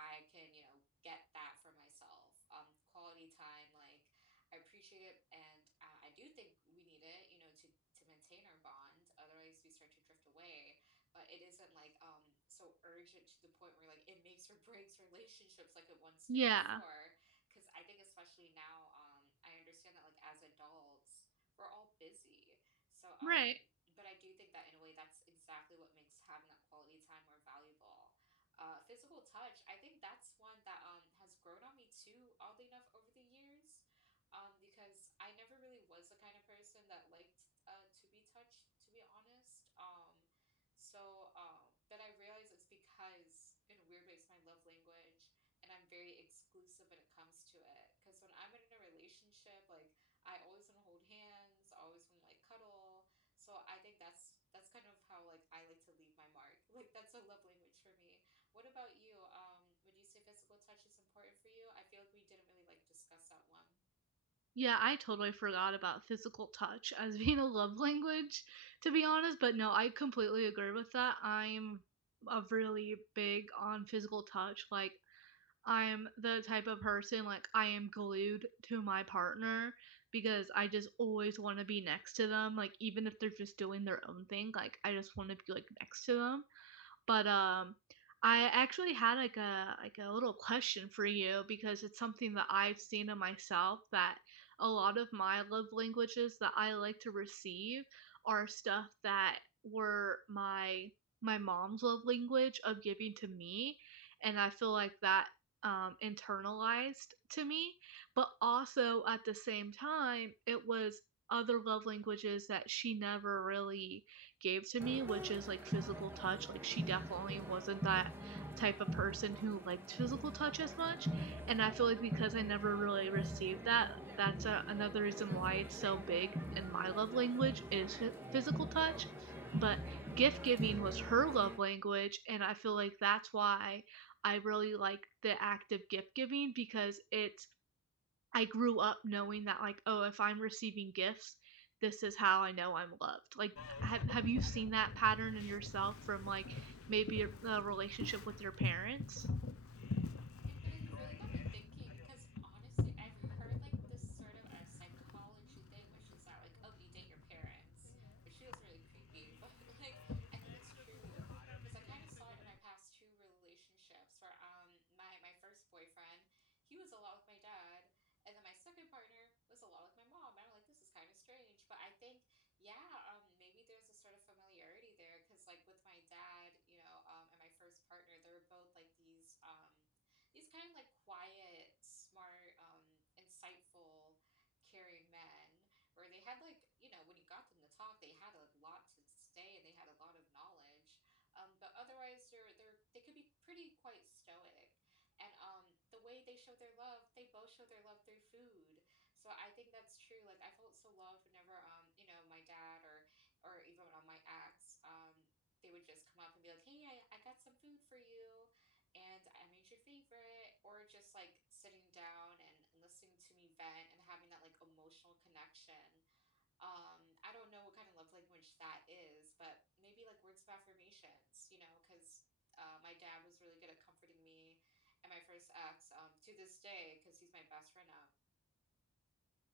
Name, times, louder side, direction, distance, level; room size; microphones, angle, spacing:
voice 1, 0.0-7.7 7.9-21.3 21.6-23.6 24.0-37.3 37.7-63.8 150.5-175.6 175.8-205.3 205.6-222.2 222.5-228.1, right 3 dB, 30° right, 4.4 m, -61 dB
voice 2, 16.3-16.8 23.2-23.5 64.6-71.8 72.2-75.4 75.6-85.6 85.9-87.7 88.2-100.9 101.2-105.3 105.6-111.0 111.3-137.5 138.3-143.5 143.8-149.3, right 7 dB, 65° right, 0.5 m, -37 dB
sound 1, 114.8-131.6, equal, 10° right, 1.9 m, -44 dB
Boat Water vehicle, 143.6-162.6, left 3 dB, 75° left, 0.8 m, -46 dB
13.5 x 8.5 x 3.3 m
head